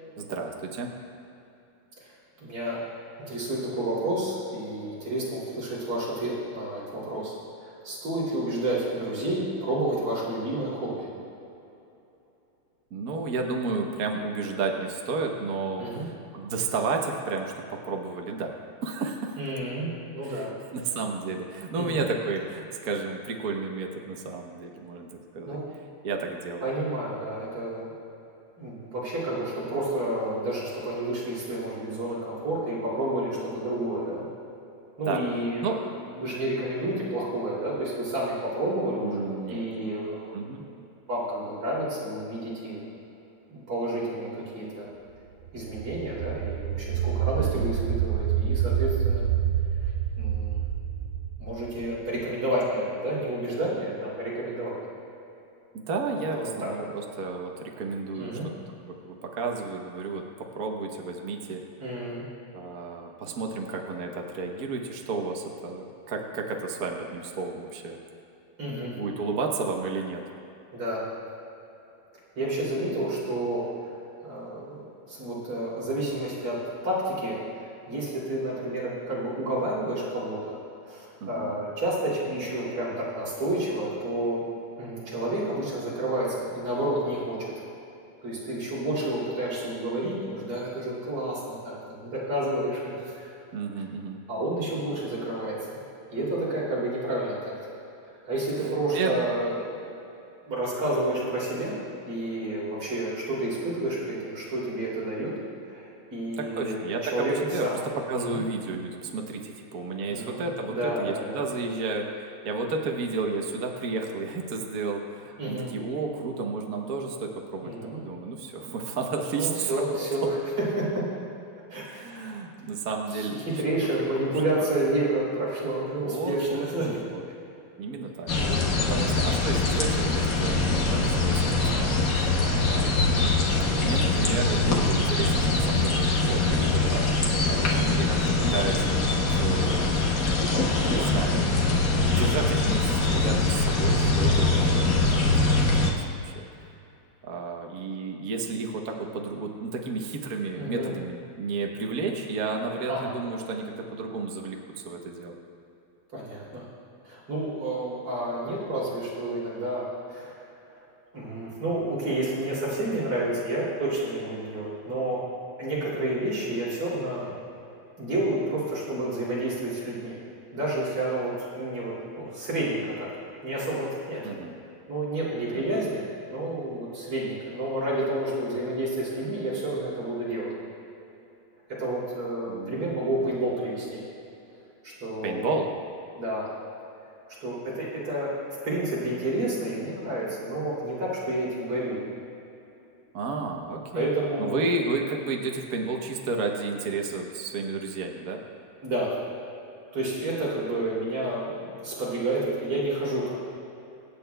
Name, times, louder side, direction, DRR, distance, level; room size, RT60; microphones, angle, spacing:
voice 1, 0.2-0.9 12.9-18.5 18.8-19.4 20.2-25.1 25.3-25.6 26.0-26.7 35.0-35.2 35.6-35.8 39.0-39.6 40.3-40.6 47.4-47.7 55.7-58.4 59.0-61.6 62.5-68.0 68.9-70.2 81.2-81.6 93.5-94.2 98.9-99.3 106.4-107.7 108.1-119.7 121.9-123.3 124.6-124.8 126.0-127.2 127.8-128.3 128.9-132.1 132.5-133.4 133.8-137.1 137.5-139.0 139.3-140.0 140.9-141.7 142.0-146.4 147.2-155.4 174.2-174.5 175.5-175.8 182.5-183.3 185.2-185.7 193.1-194.1 194.4-198.4, right 4 dB, 55° right, 2 dB, 1.2 m, -32 dB
voice 2, 2.0-2.8 3.3-7.3 7.6-11.1 15.8-16.1 19.4-19.9 20.1-20.5 21.7-22.0 25.5-25.7 26.6-27.9 28.6-34.2 35.0-40.4 40.7-40.8 41.1-42.8 43.5-44.9 45.5-49.2 50.2-50.6 51.4-54.8 56.4-56.7 58.2-58.5 61.8-62.2 68.6-68.9 70.7-71.0 72.4-73.6 74.2-80.5 80.9-84.4 84.8-87.5 88.2-93.3 94.3-95.8 96.1-97.5 98.3-99.8 100.5-101.8 102.1-105.3 105.7-107.4 107.6-107.8 108.1-108.4 110.1-111.4 115.4-115.7 117.6-118.0 119.3-120.3 120.8-120.9 121.7-122.4 123.1-123.3 123.6-127.0 128.4-129.1 130.5-130.8 137.5-137.8 141.1-141.5 144.4-144.7 150.6-150.9 152.1-152.2 152.9-153.1 156.1-156.6 157.0-159.8 160.1-160.4 161.1-165.2 165.6-167.3 168.0-170.2 170.5-173.1 173.4-174.2 174.9-176.0 176.3-180.5 181.8-184.0 184.8-185.5 186.2-186.5 187.4-188.3 188.6-192.0 193.9-194.6 198.8-199.1 199.9-203.3, right 1 dB, 90° right, -7 dB, 3.9 m, -30 dB
Distant Explosion, 45.5-52.3, right 9 dB, 75° right, 1.0 m, -27 dB
sound 1, 128.3-145.9, left 3 dB, 50° left, 1.3 m, -23 dB
25.0 x 8.6 x 2.3 m, 2.9 s
omnidirectional pair, 2.3 m